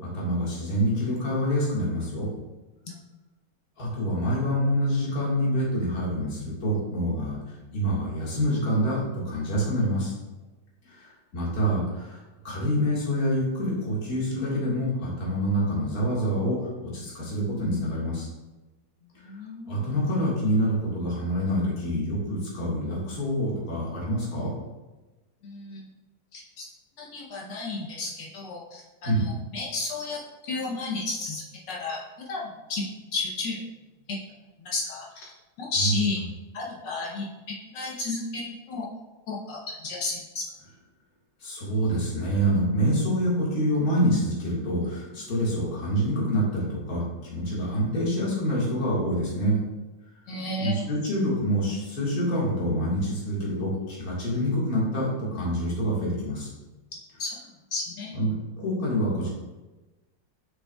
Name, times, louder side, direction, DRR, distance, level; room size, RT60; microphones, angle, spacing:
voice 1, 0.0-2.3 3.8-7.4 7.7-10.1 10.9-18.3 19.1-19.3 19.7-24.5 29.0-29.3 35.8-36.1 41.4-47.0 47.3-49.6 50.6-56.5 58.1-59.3, equal, 45° left, -5 dB, 2.2 m, -26 dB
voice 2, 19.1-19.8 25.4-25.9 26.3-26.7 27.0-32.0 32.3-32.9 33.1-33.6 34.1-34.2 34.6-36.2 36.5-37.3 37.7-38.9 39.3-40.4 50.3-50.9 57.2-57.4 57.7-58.2, left 3 dB, 65° left, -3 dB, 1.6 m, -32 dB
7.0 x 6.1 x 2.3 m, 1.1 s
omnidirectional pair, 2.2 m